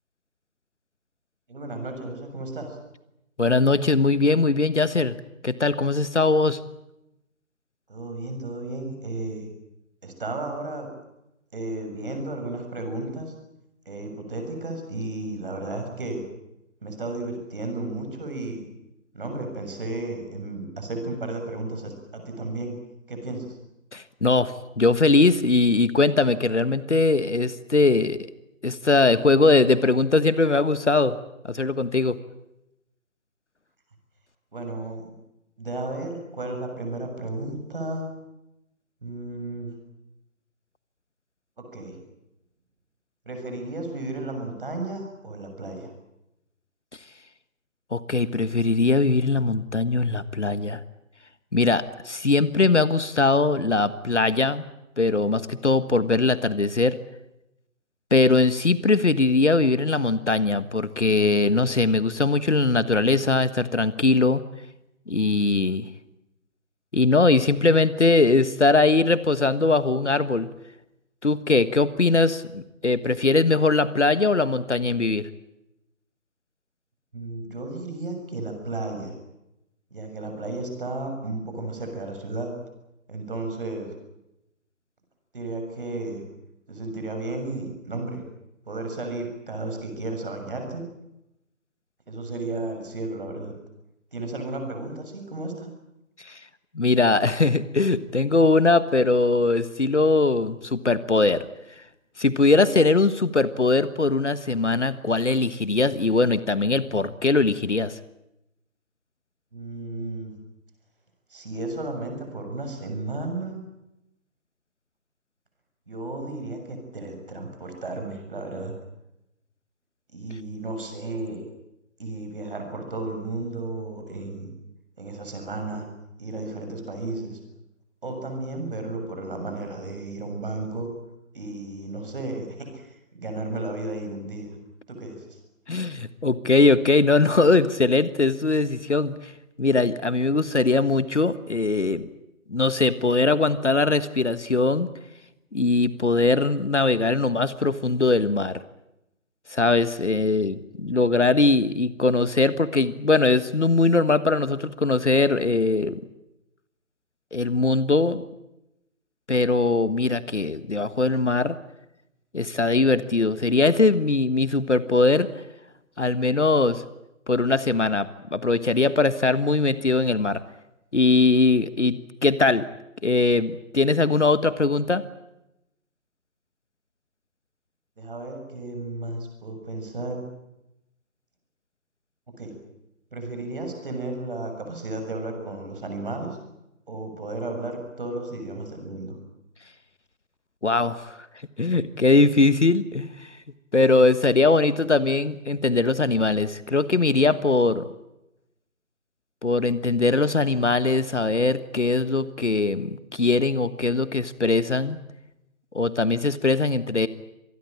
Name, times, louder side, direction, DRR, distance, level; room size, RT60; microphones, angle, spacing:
voice 1, 1.5-2.8 7.9-9.5 10.0-10.9 11.5-13.3 13.8-16.2 16.8-18.6 19.1-22.7 23.1-23.6 34.5-35.1 35.6-38.1 39.0-39.7 41.6-42.0 43.2-45.9 77.1-79.1 79.9-82.5 83.1-83.9 85.3-86.2 86.7-88.2 88.6-90.8 92.1-93.5 94.1-95.7 109.5-110.3 111.3-113.6 115.9-118.7 120.1-121.5 122.0-124.5 125.0-125.9 126.2-127.4 128.0-130.9 131.3-132.5 132.7-134.5 134.9-135.4 178.0-180.2 182.4-182.5 183.1-186.4 186.9-189.2, right 2 dB, 40° right, 5 dB, 6.7 m, -33 dB
voice 2, 3.4-5.2 5.4-6.6 23.9-28.2 28.6-31.2 31.4-32.2 47.9-50.8 51.5-54.6 55.0-57.0 58.1-64.4 65.1-65.9 66.9-70.5 71.2-75.2 96.2-96.4 96.7-101.4 102.2-108.0 135.7-139.3 139.6-142.1 142.5-144.9 145.5-148.6 149.5-156.0 157.3-158.2 159.3-161.6 162.3-165.3 166.0-166.8 167.3-170.4 170.9-172.6 173.0-175.0 190.6-191.2 191.6-193.3 193.7-197.9 199.4-205.0 205.7-207.1, left 3 dB, 55° left, 15 dB, 1.4 m, -21 dB
26.0 x 19.5 x 8.8 m, 0.88 s
figure-of-eight pair, 160°, 41 cm